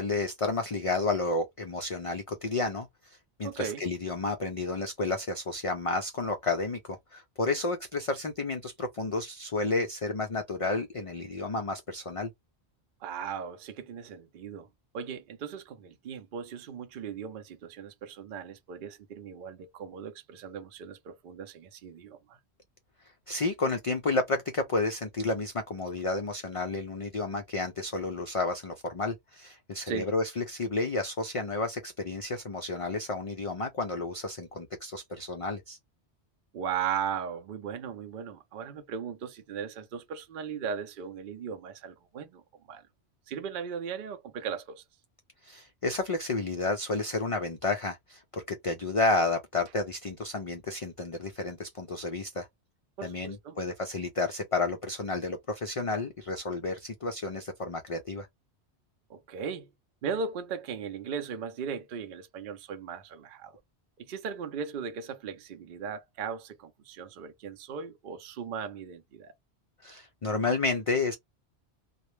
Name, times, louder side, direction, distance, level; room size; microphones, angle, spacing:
voice 1, 0.0-12.3 23.3-35.8 45.4-52.5 53.0-58.3 69.8-71.2, left 3 dB, 60° left, 0.3 m, -31 dB
voice 2, 3.4-3.8 13.0-14.7 14.9-22.4 29.9-30.1 36.5-42.4 42.7-42.8 43.3-44.8 53.0-53.6 59.1-59.7 60.0-63.6 64.0-69.3, right 6 dB, 60° right, 0.6 m, -37 dB
2.3 x 2.0 x 3.0 m
omnidirectional pair, 1.1 m